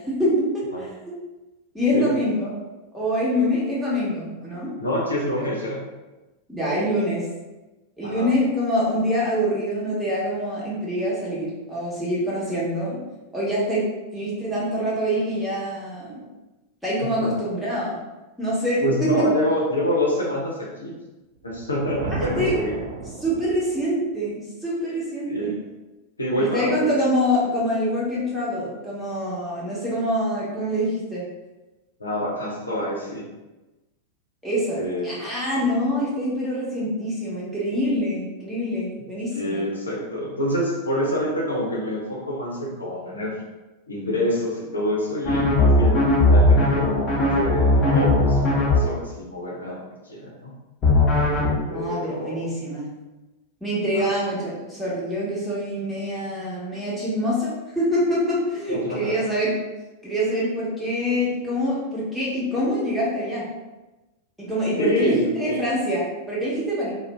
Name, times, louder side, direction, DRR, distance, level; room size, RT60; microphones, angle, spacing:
voice 1, 0.1-1.1 1.7-2.5 2.9-4.7 5.4-5.5 6.5-7.2 8.0-13.0 13.3-13.9 14.1-16.2 16.8-17.9 18.4-19.3 22.4-22.5 23.2-25.5 26.4-31.3 34.4-39.6 51.6-52.9 53.6-59.5 60.0-63.4 64.4-66.9, equal, ahead, -9 dB, 1.1 m, -25 dB
voice 2, 4.8-5.8 8.0-8.3 17.2-17.3 18.8-20.9 21.4-22.8 25.3-25.6 26.2-27.0 32.0-33.3 34.7-35.3 39.3-43.3 43.9-50.6 51.7-52.5 53.9-54.1 58.7-59.2 64.8-65.6, equal, 75° left, -4 dB, 0.6 m, -26 dB
Thunder, 21.5-23.9, right 4 dB, 50° right, 0.3 m, -33 dB
sound 1, 45.2-48.8 50.8-51.5, left 2 dB, 25° left, 0.9 m, -18 dB
2.5 x 2.0 x 3.2 m, 1.1 s
figure-of-eight pair, 90°, 0 cm